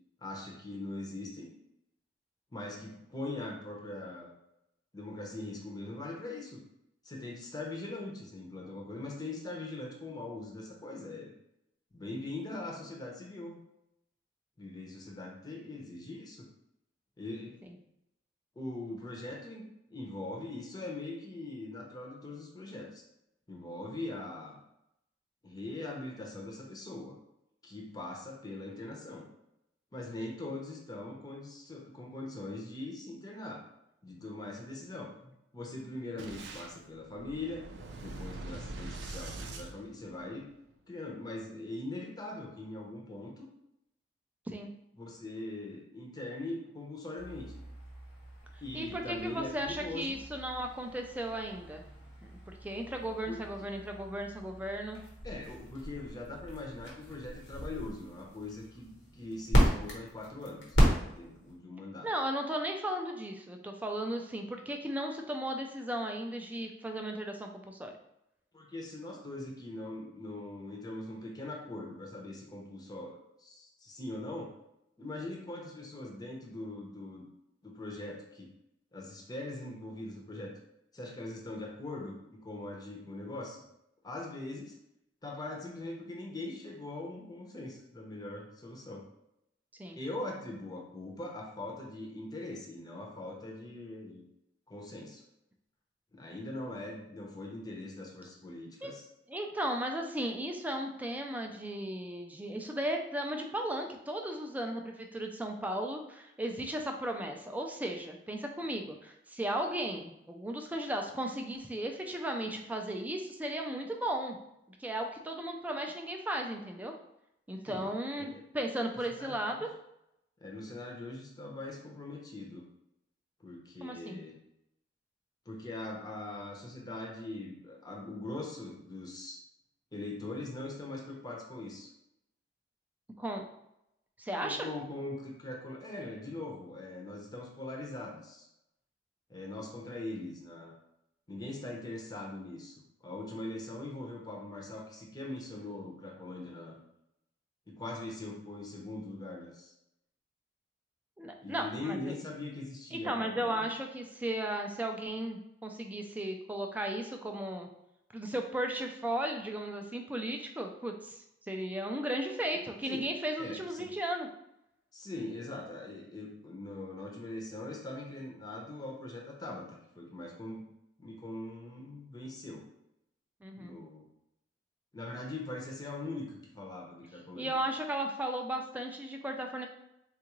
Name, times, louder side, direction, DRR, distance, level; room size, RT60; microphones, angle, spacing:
voice 1, 0.2-1.5 2.5-4.3 4.9-6.6 7.0-11.3 11.9-13.6 14.6-16.5 17.2-17.5 18.6-23.0 23.5-24.6 25.4-27.2 27.6-29.3 29.9-33.6 34.0-37.6 38.0-40.5 40.9-43.5 45.0-47.6 48.6-50.2 53.2-53.4 55.2-62.1 68.5-74.5 75.0-77.3 77.6-78.5 78.9-80.5 80.9-83.6 84.0-84.7 85.2-89.1 90.0-94.2 94.7-95.2 96.1-99.0 117.6-118.4 119.2-119.7 120.4-122.6 123.4-124.3 125.5-129.4 129.9-131.9 134.4-138.5 139.3-140.7 141.3-142.8 143.0-146.8 147.7-149.7 151.4-153.7 162.9-163.1 163.4-163.9 164.9-170.7 171.0-172.6 173.6-174.1 174.9-177.6, left 2 dB, 25° left, -1 dB, 0.7 m, -42 dB
Boom, 36.2-40.6, right 2 dB, 85° right, 0.4 m, -43 dB
sound 1, 47.2-61.6, equal, 80° left, 1.0 m, -34 dB
voice 2, 48.7-51.8 52.2-55.0 62.0-67.9 89.8-90.0 98.8-98.9 99.3-114.4 114.8-116.9 117.5-119.7 123.8-124.2 133.2-133.4 134.2-134.7 151.2-152.1 152.9-157.7 158.1-164.3 173.4-173.8 177.4-179.7, right 1 dB, 10° right, 3 dB, 0.3 m, -36 dB
3.6 x 2.4 x 3.0 m, 0.81 s
head